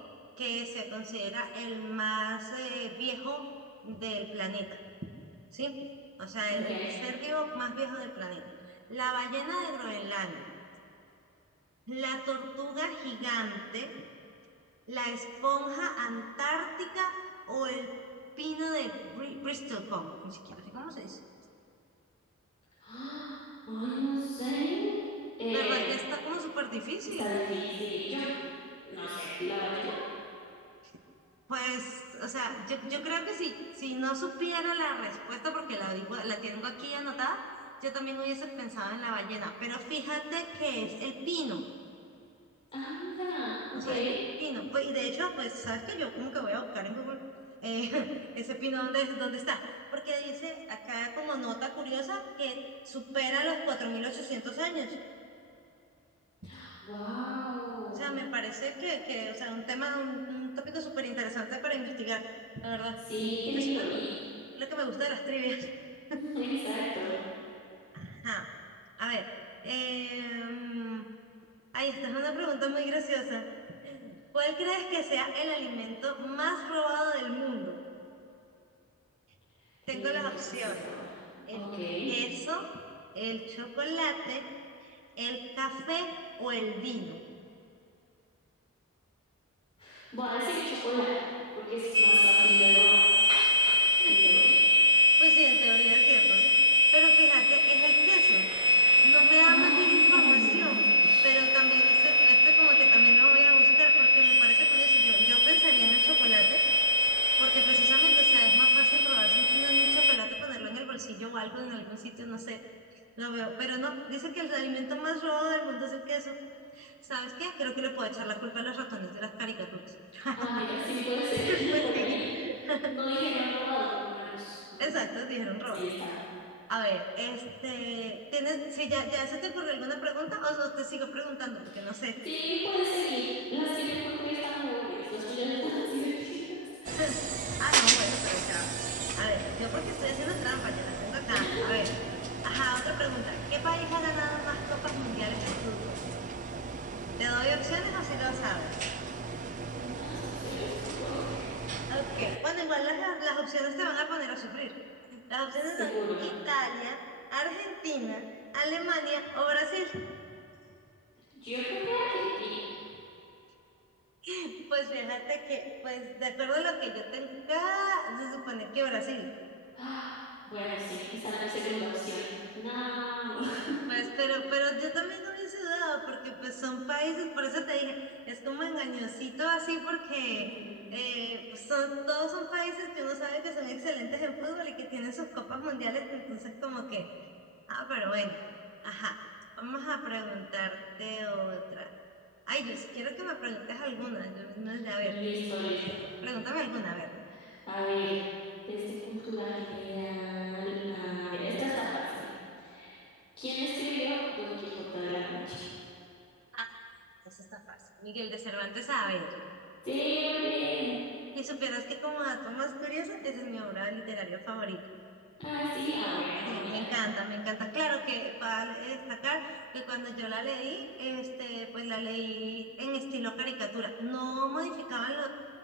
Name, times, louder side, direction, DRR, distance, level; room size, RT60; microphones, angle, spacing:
voice 1, 0.4-3.4 3.8-4.8 5.5-5.7 6.2-8.4 8.9-10.4 11.9-13.9 14.9-17.1 17.5-17.9 18.4-21.2 25.5-27.3 31.5-37.4 37.8-41.6 43.7-44.1 44.4-47.2 47.6-49.6 49.9-52.6 52.9-54.9 57.9-62.3 62.6-63.0 63.5-63.9 64.5-65.7 66.1-66.2 67.9-68.5 69.0-69.2 69.6-71.1 71.7-73.5 73.8-77.8 79.9-81.0 81.5-81.7 82.1-82.7 83.1-84.5 85.2-86.1 86.4-87.2 94.0-94.2 95.2-98.5 99.0-100.9 101.2-106.6 107.4-112.6 113.2-116.3 116.7-119.8 120.1-120.6 121.5-122.9 124.8-125.8 126.7-132.2 137.0-138.7 139.2-141.9 142.4-146.0 147.2-148.7 151.9-154.7 155.1-155.9 156.2-157.0 157.3-158.2 158.5-159.9 164.2-169.3 173.4-180.5 180.9-187.0 187.7-188.4 188.8-189.2 189.6-191.9 192.5-195.1 196.2-197.1 206.5-206.7 208.0-209.3 211.3-214.8 216.5-219.4 219.7-225.3, right 3 dB, 80° right, 2 dB, 2.4 m, -34 dB
voice 2, 6.5-6.9 22.8-23.4 23.7-25.0 25.4-25.9 27.2-28.3 28.8-29.9 42.7-44.2 56.4-58.0 63.1-64.1 66.1-67.1 79.9-81.1 81.5-82.1 89.8-91.1 91.5-93.1 94.1-94.6 99.1-100.6 120.4-122.2 122.9-124.9 125.7-126.1 131.6-131.9 132.2-137.0 141.3-141.9 149.7-151.4 152.1-152.3 155.8-156.2 161.4-162.6 169.7-170.2 170.5-172.3 172.5-173.7 180.4-180.7 195.0-196.0 197.3-198.1 198.7-202.3 202.6-202.9 203.4-205.6 209.8-210.9 215.4-216.8, equal, 25° left, -9 dB, 7.2 m, -34 dB
sound 1, 91.9-110.2, left 1 dB, 20° right, 1.1 m, -22 dB
sound 2, 136.8-152.4, right 6 dB, 35° right, 0.6 m, -35 dB
29.0 x 25.0 x 5.8 m, 2.7 s
head